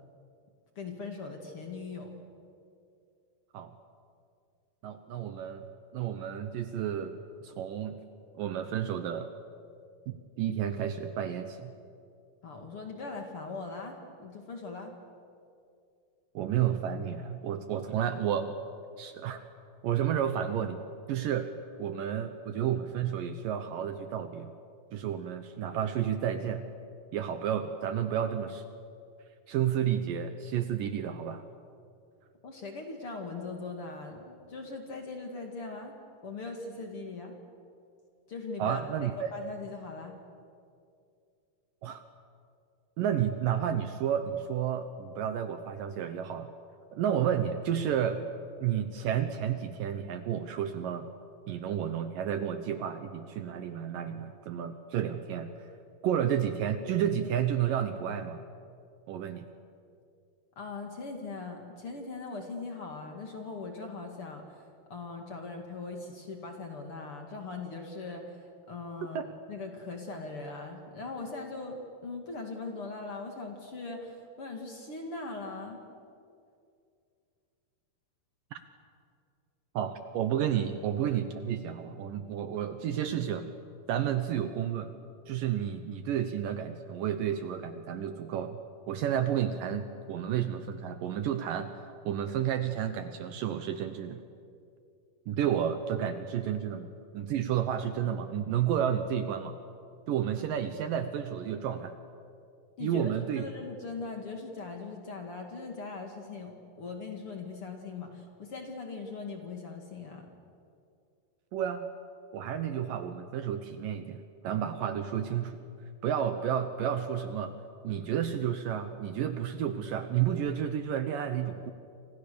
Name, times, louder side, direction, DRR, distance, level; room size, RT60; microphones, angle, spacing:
voice 1, 0.8-2.1 12.4-14.9 32.4-37.4 38.3-38.8 39.2-40.2 60.6-64.6 64.9-75.8 102.8-110.3, left 3 dB, 40° left, 3 dB, 2.5 m, -40 dB
voice 2, 4.8-5.7 5.9-7.2 7.4-8.0 8.4-9.3 10.1-11.7 16.3-18.6 19.0-19.4 19.8-20.8 21.1-21.5 21.8-24.5 24.9-26.7 27.1-28.6 29.5-31.4 38.6-39.3 41.8-42.0 43.0-46.5 46.9-48.3 48.6-51.1 51.5-55.7 56.0-58.4 59.1-59.5 69.1-69.3 78.5-78.6 79.7-83.5 83.9-84.9 85.3-88.6 88.9-94.2 95.3-99.6 100.1-102.0 102.8-103.4 111.5-111.9 112.3-115.6 116.0-117.5 117.8-121.7, right 9 dB, 70° right, 9 dB, 2.3 m, -31 dB
28.5 x 26.0 x 6.9 m, 2.4 s
omnidirectional pair, 4.6 m